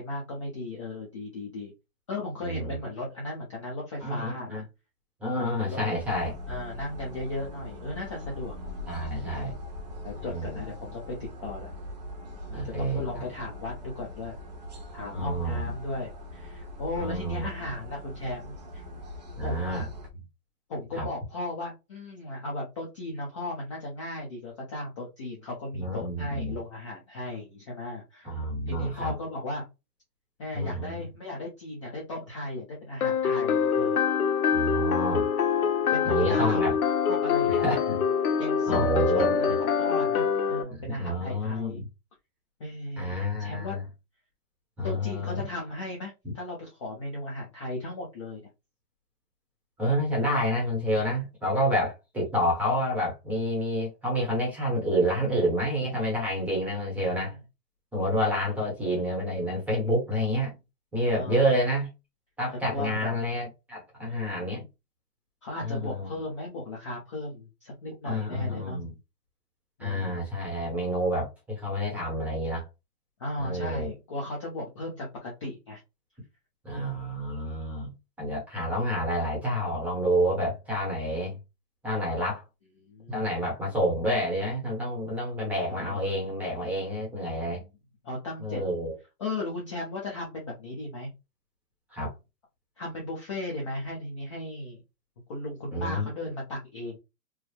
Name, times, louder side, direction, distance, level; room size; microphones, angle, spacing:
voice 1, 0.0-1.7 2.1-4.6 5.4-5.8 6.5-9.4 10.0-11.2 11.4-11.7 12.5-14.3 14.9-18.8 19.4-19.9 20.7-28.3 28.7-29.6 30.4-34.1 35.9-36.6 37.1-37.8 38.4-41.8 42.6-43.8 44.8-48.5 57.0-57.4 61.1-61.5 62.7-63.2 64.1-64.6 65.4-68.8 69.8-70.2 73.2-75.8 76.8-77.0 82.8-83.1 85.7-86.1 87.3-87.7 88.0-88.6 89.2-91.1 92.8-94.8 95.3-97.0, left 2 dB, 20° left, 0.6 m, -36 dB
voice 2, 4.0-4.6 5.2-6.3 8.9-9.5 10.3-10.6 12.5-13.0 15.1-15.7 17.0-17.5 19.4-19.8 21.0-21.1 25.7-26.6 28.2-29.1 30.5-31.0 34.5-35.2 36.0-36.7 37.4-38.0 38.7-39.3 40.7-41.9 43.0-43.8 44.8-45.4 49.8-57.4 57.9-60.5 60.9-61.9 62.4-64.6 65.6-66.2 68.0-68.9 69.8-72.6 73.4-73.9 76.6-77.9 78.2-81.4 81.8-82.4 83.1-87.6 88.4-89.0 91.9-92.1 95.7-96.1, equal, 5° right, 0.9 m, -28 dB
sound 1, 6.0-20.1, left 1 dB, 30° right, 0.5 m, -41 dB
Christmas Melody Loop, 33.0-40.6, left 7 dB, 65° left, 1.0 m, -25 dB
4.6 x 2.1 x 3.2 m
hypercardioid pair, 160°, 47 cm